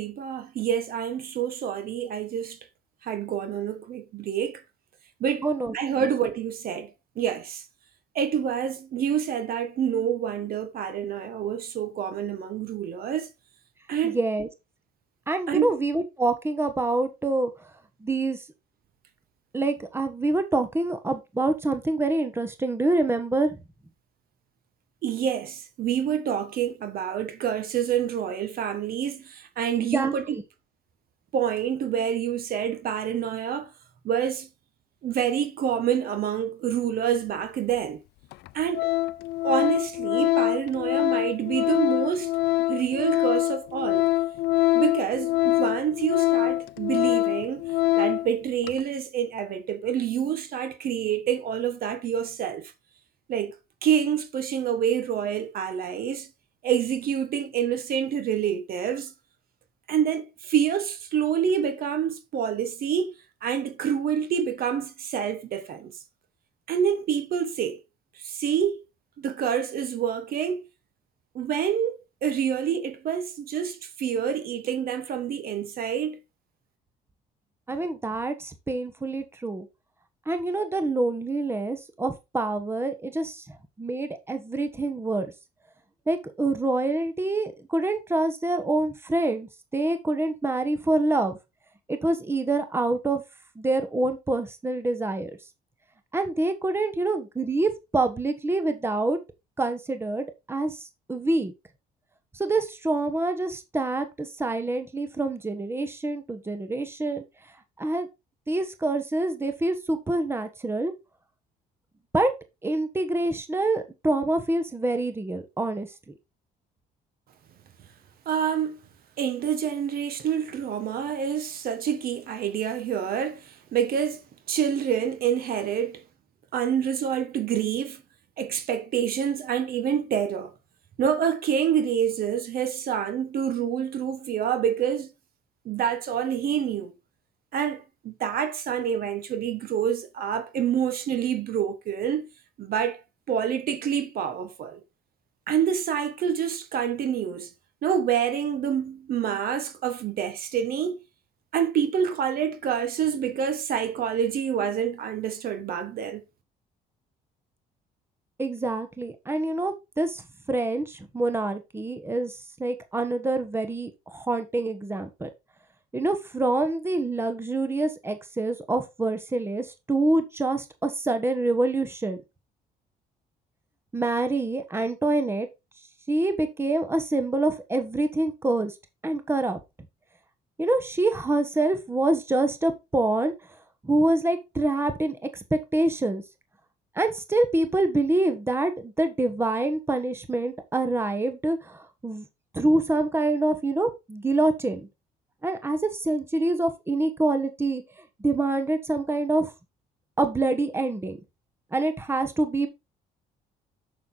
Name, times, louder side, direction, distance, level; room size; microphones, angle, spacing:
voice 1, 0.0-2.6 3.0-4.6 5.2-5.5 5.7-6.9 7.2-7.6 8.1-13.3 13.9-14.2 15.5-15.7 25.0-30.4 31.3-33.7 34.0-34.5 35.0-38.0 38.5-38.9 39.4-42.3 42.7-44.1 44.7-47.6 47.9-52.7 53.3-53.5 53.8-56.3 56.6-59.1 59.9-63.1 63.4-65.9 66.7-67.8 68.2-68.8 69.2-70.7 71.3-76.2 118.2-118.8 119.2-124.2 124.5-126.0 126.5-128.0 128.4-130.5 131.0-135.1 135.6-136.9 137.5-142.3 142.6-143.0 143.3-144.8 145.5-147.5 147.8-151.0 151.5-156.2, right 8 dB, 60° right, 1.5 m, -27 dB
voice 2, 5.4-5.7 6.0-6.1 14.0-14.5 15.3-17.5 18.0-18.4 19.5-23.6 29.8-30.4 77.7-79.7 80.3-83.4 83.8-85.3 86.1-91.3 91.9-93.2 93.6-95.3 96.1-99.2 99.6-100.8 101.1-101.5 102.3-107.2 107.8-108.1 108.5-110.9 112.1-112.3 112.6-115.9 158.4-160.2 160.5-165.3 165.9-172.2 173.9-175.5 176.1-178.7 179.0-179.6 180.6-183.3 183.8-186.2 186.9-192.3 192.5-194.9 195.4-197.8 198.2-199.5 200.2-201.2 201.7-202.7, right 2 dB, 15° right, 1.3 m, -26 dB
Organ, 37.7-37.8 38.3-38.5 38.7-48.3 48.6-48.8, left 18 dB, 80° left, 0.5 m, -24 dB
6.8 x 6.6 x 3.9 m
cardioid pair, 110°, 17 cm